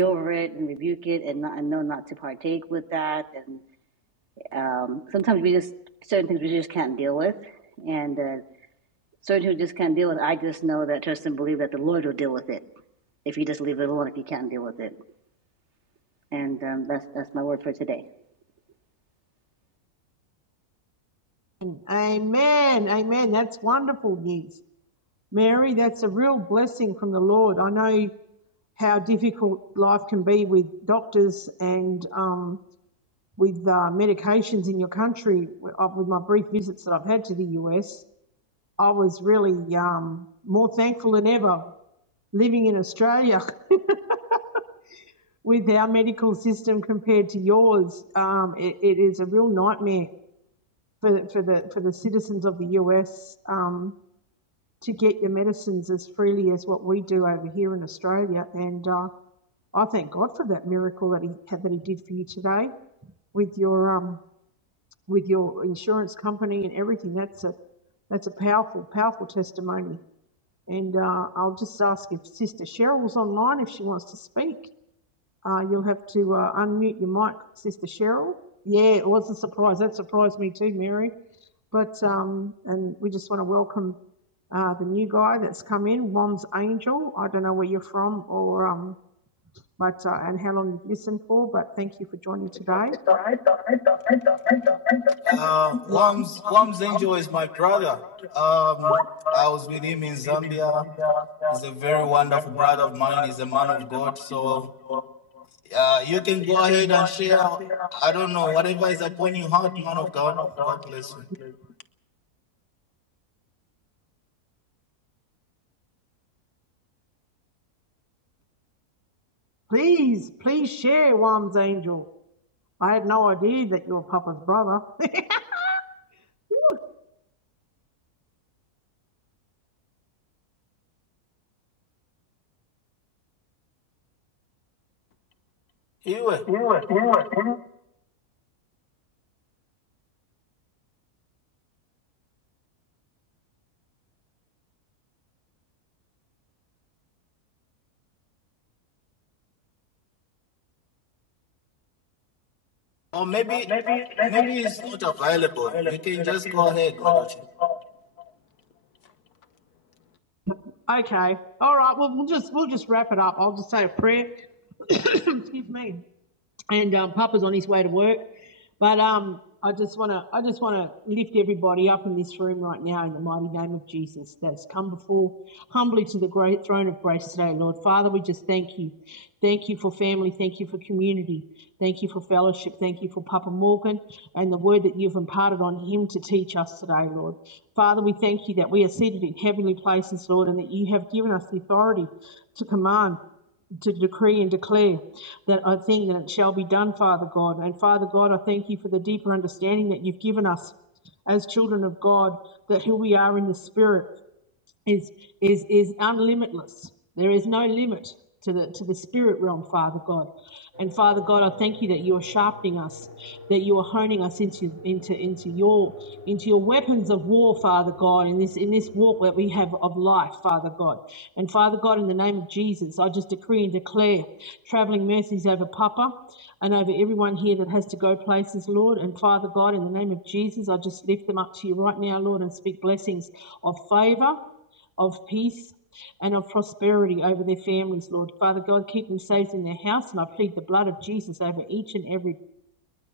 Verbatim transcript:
over it and rebuke it and, not, and know not to partake with that. And um, sometimes we just, certain things we just can't deal with. And uh, certain things we just can't deal with. I just know that, trust and believe that the Lord will deal with it if you just leave it alone, if you can't deal with it. And um, that's, that's my word for today. Amen. Amen. That's wonderful news. Mary, that's a real blessing from the Lord. I know how difficult life can be with doctors and um, with uh, medications in your country. With my brief visits that I've had to the U S, I was really um, more thankful than ever living in Australia with our medical system compared to yours. Um, it, it is a real nightmare for, for, the, for the citizens of the U S um, to get your medicines as freely as what we do over here in Australia. And uh, I thank God for that miracle that he that he did for you today with your um with your insurance company and everything. That's a that's a powerful, powerful testimony. And uh, I'll just ask if Sister Cheryl's online, if she wants to speak. Uh, you'll have to uh, unmute your mic, Sister Cheryl. Yeah, it was a surprise. That surprised me too, Mary. But um, and we just want to welcome Uh, the new guy that's come in, Mom's Angel. I don't know where you're from or um, but uh, and how long you've listened for, but thank you for joining today. Uh, Mom's, Mom's Angel is my brother. Um, I was with him in Zambia. He's a very wonderful brother of mine. He's a man of God. So uh, you can go ahead and share. I don't know, whatever is upon your heart, man of God. God bless you. Please, please share, Mom's Angel. I had no idea that you're Papa's brother. You it. You it. You it. Or maybe, maybe, maybe it's not available. You can just go ahead. Okay. All right. Well, we'll just we'll just wrap it up. I'll just say a prayer. Excuse me. And um, Papa's on his way to work, but um, I just want to I just want to lift everybody up in this room right now in the mighty name of Jesus that's come before humbly to the great throne of grace today, Lord. Father, we just thank you. Thank you for family. Thank you for community. Thank you for fellowship. Thank you for Papa Morgan and the word that you've imparted on him to teach us today, Lord. Father, we thank you that we are seated in heavenly places, Lord, and that you have given us the authority to command, to decree and declare that I think that it shall be done, Father God. And Father God, I thank you for the deeper understanding that you've given us as children of God, that who we are in the Spirit is is is unlimitless. There is no limit to the to the spirit realm, Father God. And Father God, I thank you that you are sharpening us, that you are honing us into into into your into your weapons of war, Father God, in this in this walk that we have of life, Father God. And Father God, in the name of Jesus, I just decree and declare travelling mercies over Papa and over everyone here that has to go places, Lord. And Father God, in the name of Jesus, I just lift them up to you right now, Lord, and speak blessings of favour, of peace, and of prosperity over their families, Lord. Father God, keep them safe in their house, and I plead the blood of Jesus over each and every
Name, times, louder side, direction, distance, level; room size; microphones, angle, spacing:
voice 1, 0.0-3.6 4.5-5.7 6.1-7.5 7.8-8.4 9.2-12.6 13.3-15.0 16.3-18.0, right 5 dB, 50° right, 1.2 m, -26 dB
voice 2, 21.6-24.5 25.3-28.1 28.8-32.6 33.4-38.0 38.8-41.6 42.3-44.6 44.9-45.0 45.4-50.1 51.0-53.1 53.4-53.9 54.8-59.1 59.7-62.7 63.3-64.2 65.1-67.5 68.1-70.0 70.7-74.5 75.4-77.3 77.6-78.3 78.7-81.1 81.7-83.9 84.5-88.9 89.8-91.9 92.2-93.0 95.9-96.0 98.9-99.0 119.7-122.0 122.8-125.8 126.5-126.8 160.5-160.6 160.9-164.3 164.9-166.0 166.7-168.2 168.8-181.4 181.8-193.2 193.8-200.6 201.3-202.4 202.7-204.0 204.9-205.0 205.4-206.7 207.2-208.1 208.4-212.9 213.2-226.1 226.4-234.4 235.0-235.5 235.9-242.4, equal, 20° right, 0.5 m, -23 dB
voice 3, 92.7-105.0 105.4-105.5 105.7-111.5 136.1-137.6 153.1-157.8, left 7 dB, 80° left, 1.7 m, -22 dB
sound 1, 210.7-219.7, left 1 dB, 50° left, 4.1 m, -42 dB
22.5 x 22.0 x 5.9 m
omnidirectional pair, 1.6 m